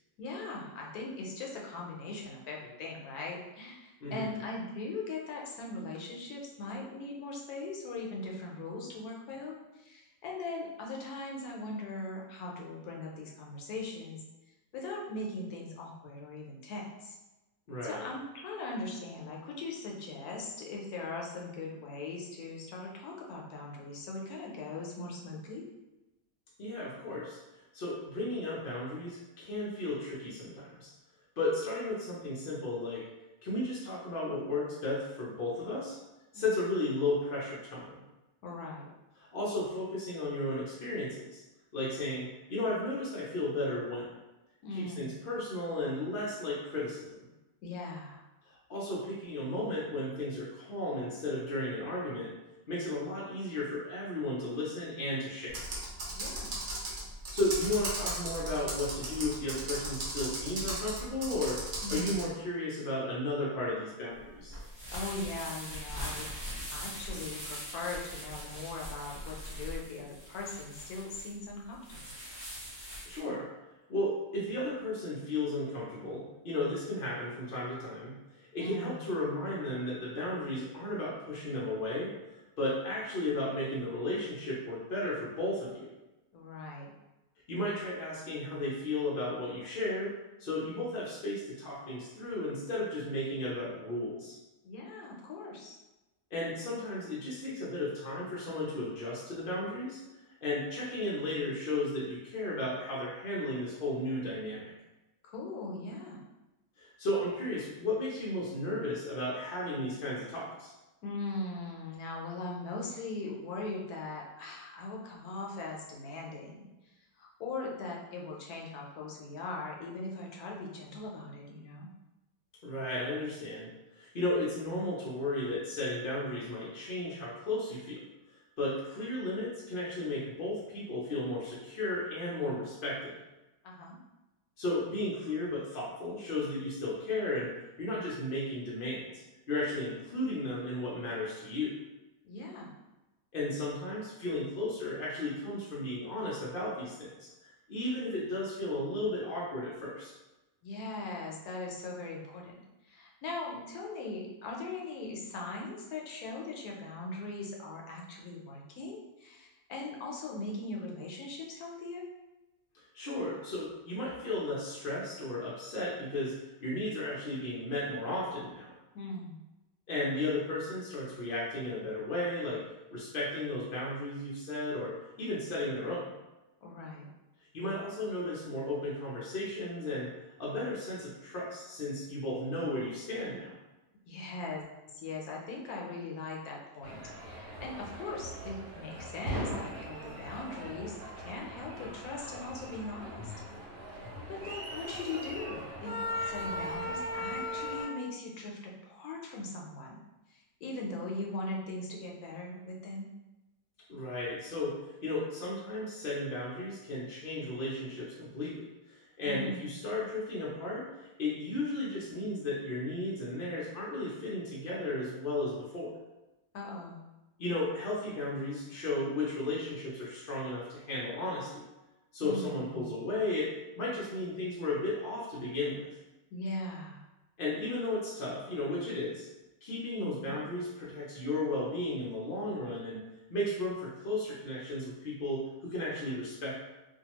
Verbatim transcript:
Yeah, I think it's just a combination of everything, right? And Hmm. I do get that some relationships might need more space or even different rules to work well. And then other times I wonder how to bring up these conversations without making things awkward or even tense. So Right. I'm trying to understand, like, could you suggest if there are some good ways to start a talk about boundaries so it kind of goes more smoothly? Yeah, of course. So, bringing up boundaries can feel tricky sometimes. But starting with something simple like, can we just talk about what works best for both of us? Sets a really low pressure tone. Right. Also, focusing on your own experiences, like saying, you know, I've noticed I feel better when, keeps things Mm, personal and less like criticism. yeah. Also, picking a moment when things are calm instead of during an argument makes it a lot easier for everyone to listen and to share. Yeah. So, do you want to talk more about what to do if the other person still seems uncomfortable, or are you more curious about another part of these boundaries? Oh, yeah, you know, I would actually prefer to know more about what to do if the other person still seems uncomfortable. Sure. Well, if the other person feels uncomfortable, you know, this can happen from time to time, it can help to Mm, remind them that the boundaries aren't about pushing them away, but actually about making the relationship work better for both of you. right. You might try asking how they feel about what you shared, so you both have space to talk things through instead of just making it about rules. Yeah, of course. And sometimes it just takes a bit of time for someone to adjust to the boundaries, and checking in later shows that you care about how they're handling this whole new dynamic. Cool. Yeah. So I'm curious, what makes you most nervous about having these kinds of talks? Hmm. Now, well, I'm mostly worried that I will come off as demanding or that it will change how close we are, even if I try to be gentle about it, you know? Right, I understand. You know, it's normal to worry that setting boundaries might change how close you feel, but clear limits can actually make both people feel more secure and more respected. Uh huh. So, being clear but thoughtful shows that you still care and you're not just making demands, you're actually including them in what matters to you. Yeah. And sometimes feeling closer actually comes from being honest about these things, even if it does feel a little bit awkward at first. Yes, that is so very important. Now, tell me, are there any signs that show that your boundaries are actually working and also making your relationships healthier? Sure, so you might feel less stressed or upset because your needs are actually being met more often now. Hmm. And the other person starts reacting in a better way, like respecting those boundaries you've set or even setting their own. Right. You might also notice more open conversations and a better sense of trust since you both know where you stand now. Yes, yes, I think I really like that point. And of course, it makes sense that healthy boundaries can help with trust and also being honest. But then what should you do if setting boundaries actually makes you drift apart from someone, even though you wanted things to get better with them? Right. So, you know, sometimes setting boundaries can change relationships completely. And if you Mm, start drifting apart, it usually just means that your needs and theirs aren't really fitting together as well as before. uh-oh. You know, healthy boundaries show which relationships are strong enough to handle honesty. So if someone Mm, pulls away, it might just mean things were a bit off to begin with. yeah. And even though it's tough, you know, which it is, keeping those boundaries protects your well being in the long run and makes room for closer connections with people who can actually respect them.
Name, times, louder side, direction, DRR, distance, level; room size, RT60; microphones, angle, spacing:
voice 1, 0.2-14.2 14.7-17.2 17.8-25.7 36.3-36.5 38.4-38.9 44.6-45.2 47.6-48.2 56.2-56.5 61.8-62.3 64.9-66.3 66.7-72.2 78.6-79.0 86.3-86.9 94.6-95.8 105.2-106.2 111.0-116.7 117.2-121.9 133.6-134.0 142.2-142.7 150.6-162.1 168.9-169.4 176.6-177.1 184.1-191.0 191.2-193.3 194.3-200.0 200.3-203.1 209.2-209.8 216.5-217.0 222.2-223.0 226.3-227.0 230.0-230.4, left 2 dB, 75° left, -1 dB, 1.1 m, -40 dB
voice 2, 4.0-4.4 17.7-18.1 26.6-27.4 27.7-30.9 31.4-33.0 33.4-36.0 36.3-38.0 39.2-41.4 41.7-44.1 44.7-47.1 48.7-52.3 52.7-55.7 57.3-61.6 61.9-64.5 73.1-73.5 73.9-78.2 78.5-82.1 82.6-85.9 87.5-90.1 90.4-94.4 96.3-100.0 100.4-104.7 106.8-110.7 122.6-128.0 128.6-133.1 134.6-137.5 137.8-139.2 139.5-141.8 143.3-147.3 147.7-150.1 162.9-166.3 166.6-168.7 169.9-172.6 172.9-176.1 177.5-180.1 180.4-183.5 203.9-215.9 217.4-221.6 222.1-225.9 227.4-229.3 229.6-233.0 233.3-236.5, left 2 dB, 55° left, -6 dB, 0.6 m, -34 dB
Computer keyboard, 55.5-62.3, right 1 dB, 60° right, 1.0 m, -37 dB
sound 1, 64.2-73.2, equal, 20° left, 0.8 m, -42 dB
sound 2, 186.8-197.9, equal, 80° right, 1.2 m, -39 dB
2.7 x 2.3 x 2.9 m, 1.0 s
omnidirectional pair, 1.6 m